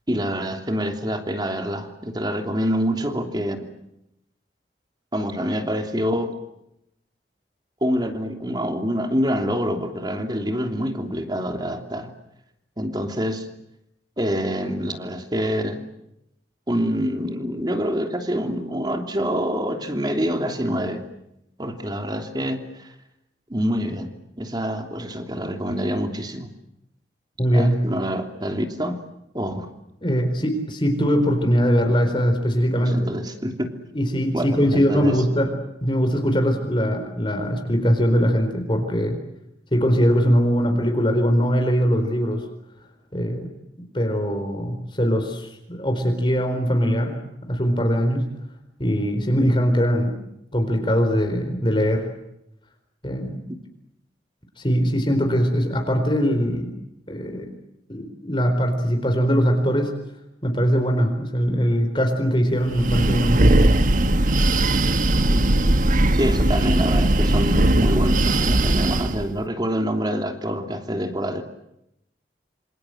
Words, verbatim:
y la verdad es que merece la pena verla. Y te la recomiendo mucho porque, vamos, a mí me pareció un gran, una- una- un gran logro, porque realmente el libro es muy complicado de adaptar. Entonces, eh, la verdad es que un, yo creo que casi un, un ocho, ocho y medio, casi nueve, porque la verdad es que muy bien. Esa, pues eso, te la recomendaría muchísimo. Muy ¿Eh? ¿No bien. la, la has visto? Oh, Eh, sí, sí tuve oportunidad de verla esa pues específicamente. entonces, Y sí, sí bueno, coincido, no me entonces, gusta, sí me gusta escuchar las- la, la explicación de la gente, porque sí considero que es una muy buena película. Digo, no he leído los libros, eh, pero se los obsequié a un familiar hace un par de años y sí me dijeron que eran complicados de, de leer. Eh, sí, sí siento que es, es- aparte del, eh, la participación de los actores me parece buena. O sea, el, el casting que hicieron me parece bueno. sí, eso también, la verdad es que son todos muy buenos los que hacen de Van Hacer. No recuerdo el nombre del actor que hace de Polar.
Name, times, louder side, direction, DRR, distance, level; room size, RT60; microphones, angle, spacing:
voice 1, 0.1-3.7 5.1-6.3 7.8-12.1 12.8-13.5 14.2-15.8 16.7-21.1 21.6-22.9 23.5-24.1 24.4-26.5 27.5-29.0 29.3-29.7 32.8-33.7 34.3-35.2 65.3-65.5 66.1-71.4, equal, 25° right, 5 dB, 3.0 m, -26 dB
voice 2, 27.4-27.8 30.0-33.1 33.9-35.5 35.8-39.2 39.7-42.4 43.1-43.5 43.9-47.2 47.5-48.3 48.8-50.2 50.5-52.1 53.0-53.4 54.6-56.7 57.1-57.5 57.9-59.9 60.4-63.4, equal, 30° left, 5 dB, 4.3 m, -21 dB
Breathing, 62.6-69.3, right 1 dB, 50° right, 1.4 m, -19 dB
27.5 x 26.5 x 7.9 m, 0.82 s
head